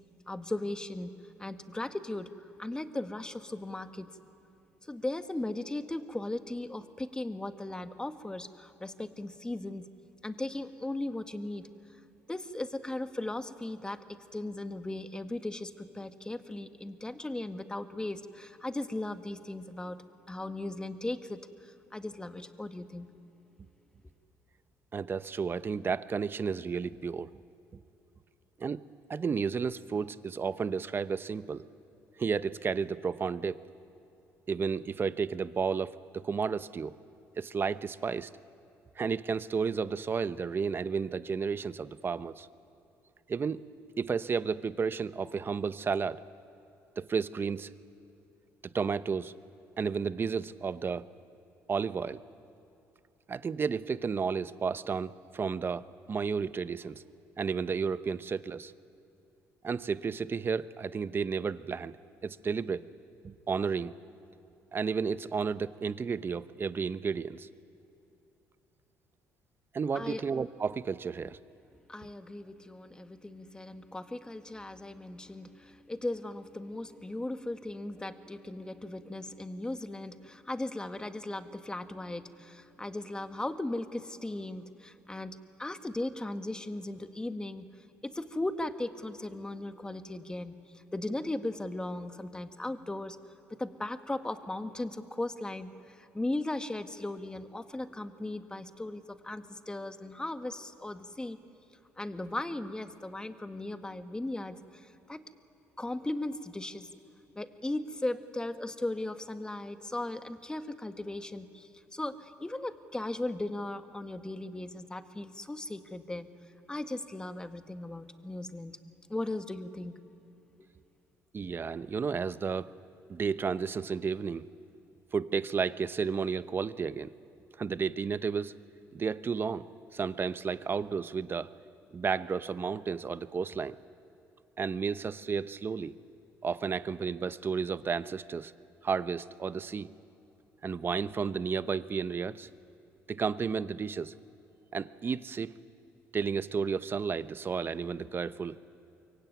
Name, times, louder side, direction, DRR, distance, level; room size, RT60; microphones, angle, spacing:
voice 1, 0.3-1.1 1.4-2.3 2.6-4.1 4.9-9.9 10.2-11.7 12.3-14.0 14.3-20.0 20.3-23.1 69.9-70.2 71.9-87.6 88.0-90.6 90.9-93.2 93.6-101.4 102.0-105.2 105.8-106.9 107.3-116.3 116.7-118.8 119.1-120.0, left 2 dB, 15° left, 8 dB, 1.7 m, -37 dB
voice 2, 24.9-27.3 28.6-31.6 32.2-33.6 34.5-36.9 37.4-38.3 39.0-42.5 43.3-43.6 44.0-46.2 47.0-47.7 48.7-49.3 49.8-51.1 51.7-52.2 53.3-57.0 57.4-58.7 59.6-62.0 62.2-62.8 63.2-63.9 64.7-67.5 69.7-71.4 121.3-122.7 123.1-124.4 125.1-127.1 127.6-128.5 128.9-131.5 131.9-133.8 134.6-135.9 136.4-138.5 138.8-139.9 140.6-142.5 143.1-144.1 144.7-145.6 146.1-148.6, right 5 dB, 40° right, 14 dB, 0.9 m, -32 dB
24.5 x 22.5 x 9.4 m, 2.8 s
supercardioid pair, 75°, 6 cm